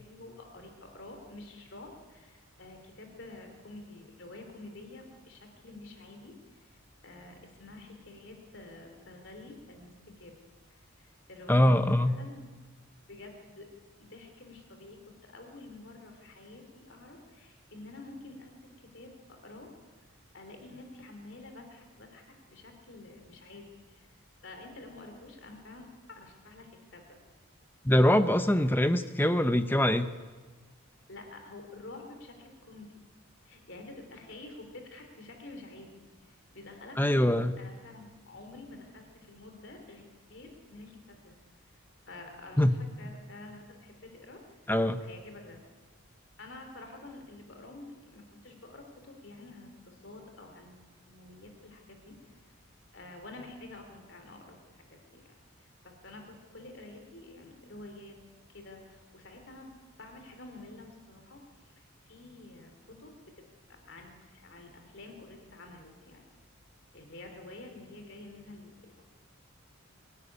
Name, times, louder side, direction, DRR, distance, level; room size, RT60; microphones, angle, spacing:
voice 1, 0.0-10.4 10.7-12.4 13.1-13.7 14.0-19.7 20.0-20.1 20.3-27.2 31.1-32.9 33.4-41.3 42.1-44.6 45.0-45.6 46.4-50.8 51.1-52.5 52.9-58.1 58.5-63.4 63.7-66.3 66.9-69.0, left 2 dB, 55° left, 4 dB, 3.1 m, -49 dB
voice 2, 11.5-12.2 27.8-30.1 37.0-37.5 42.6-42.8 44.7-45.0, left 1 dB, 10° left, 10 dB, 0.7 m, -23 dB
23.0 x 13.0 x 9.7 m, 1.4 s
head